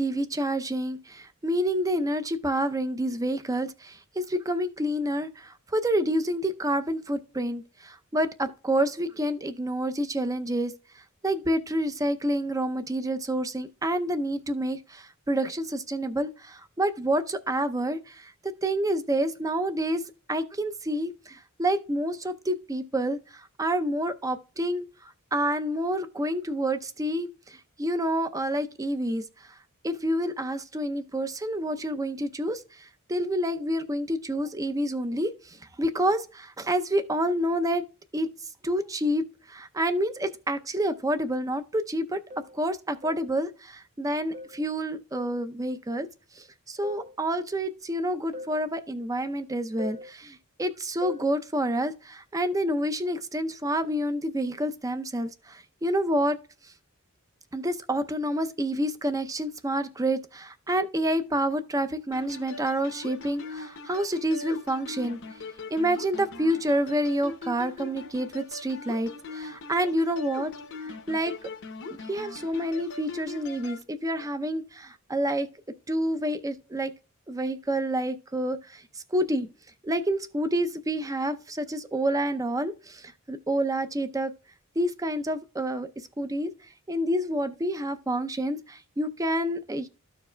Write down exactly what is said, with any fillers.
E V charging, meaning the energy powering these vehicles is becoming cleaner, further reducing the carbon footprint. But of course, we can't ignore the challenges like battery recycling, raw material sourcing, and the need to make production sustainable. But whatsoever, the thing is this nowadays, I can see like most of the people are more opting and more going towards the you know uh, like E Vs. If you will ask to any person what you're going to choose, they'll be like we are going to choose EVs only, because as we all know that it's too cheap, and means it's actually affordable, not too cheap but of course affordable than fuel uh, vehicles. So also it's you know good for our environment as well. It's so good for us, and the innovation extends far beyond the vehicles themselves. You know what? This autonomous E Vs, connection, smart grids, and A I powered traffic management are all shaping how cities will function. Imagine the future where your car communicates with street lights. And you know what? Like we have so many features in E Vs. If you are having a like two way like vehicle like uh, scooty, like in scooties we have such as Ola and all, Ola, Chetak, these kinds of uh, scooties. In these what we have functions, you can uh,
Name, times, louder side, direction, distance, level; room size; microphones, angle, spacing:
voice 1, 0.0-10.7 11.2-20.0 20.3-29.2 29.8-37.8 38.1-38.3 38.6-46.1 46.4-56.4 57.5-65.2 65.7-70.5 70.8-71.5 72.1-75.5 75.9-76.9 77.3-78.8 79.1-79.5 79.8-84.3 84.8-85.9 86.2-86.5 86.9-89.9, right 1 dB, 15° right, 0.5 m, -28 dB
sound 1, 42.3-42.6 43.0-43.3 44.3-44.6 45.1-45.4 46.8-47.1 48.3-48.6 49.8-50.1 51.0-51.3, left 1 dB, 35° right, 1.6 m, -40 dB
sound 2, 62.1-73.8, left 3 dB, 55° left, 0.8 m, -41 dB
13.5 x 4.6 x 2.2 m
head